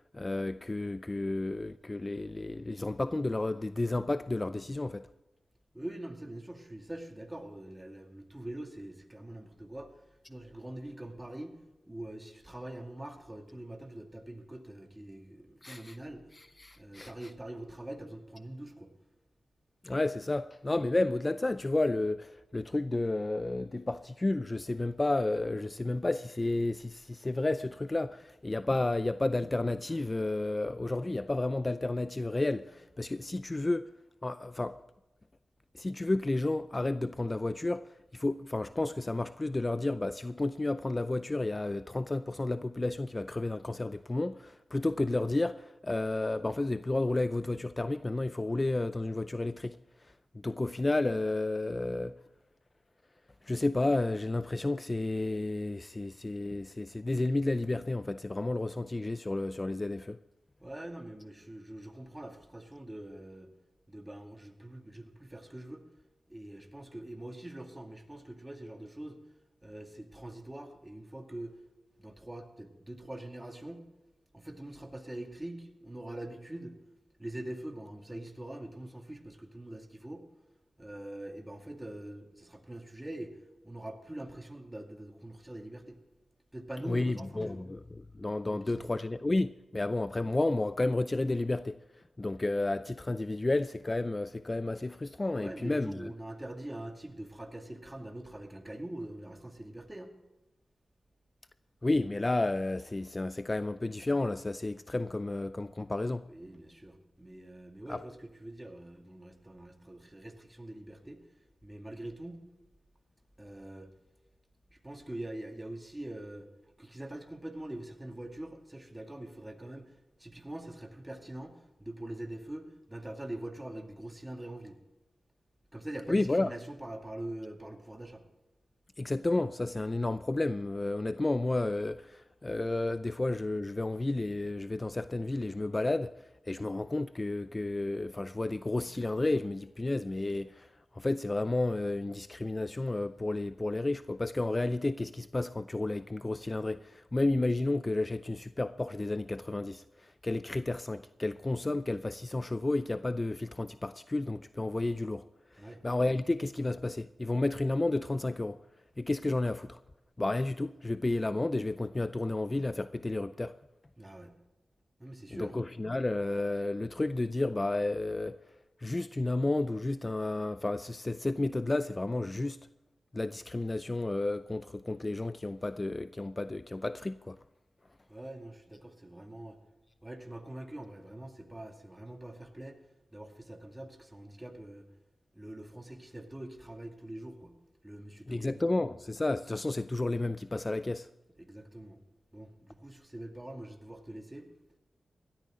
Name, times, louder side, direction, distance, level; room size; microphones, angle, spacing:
voice 1, 0.1-5.1 15.6-16.0 16.4-17.1 19.8-33.9 34.2-34.8 35.7-52.2 53.4-60.2 86.8-91.8 92.2-96.1 101.8-106.2 107.9-108.0 126.1-126.5 129.0-136.2 136.5-155.2 155.5-158.6 159.0-159.8 160.2-163.5 165.3-168.4 168.8-172.6 173.1-177.4 188.3-191.1, left 2 dB, 30° left, 0.5 m, -31 dB
voice 2, 5.7-9.9 10.3-11.6 11.9-16.2 16.8-18.9 60.6-63.5 63.9-65.9 66.3-69.2 69.6-71.5 72.0-73.9 74.3-76.7 77.2-80.3 80.8-83.3 83.6-86.0 86.5-87.7 88.4-88.9 95.4-100.1 106.3-111.2 111.6-112.4 113.4-113.9 114.7-116.5 116.8-119.9 120.2-124.8 125.7-128.2 155.6-155.8 164.0-164.3 165.0-165.5 178.1-179.6 180.0-182.8 183.1-184.9 185.3-187.5 187.8-188.6 191.4-192.0 192.3-194.5, right 1 dB, 15° right, 2.3 m, -44 dB
17.5 x 13.0 x 3.8 m
cardioid pair, 45°, 0 cm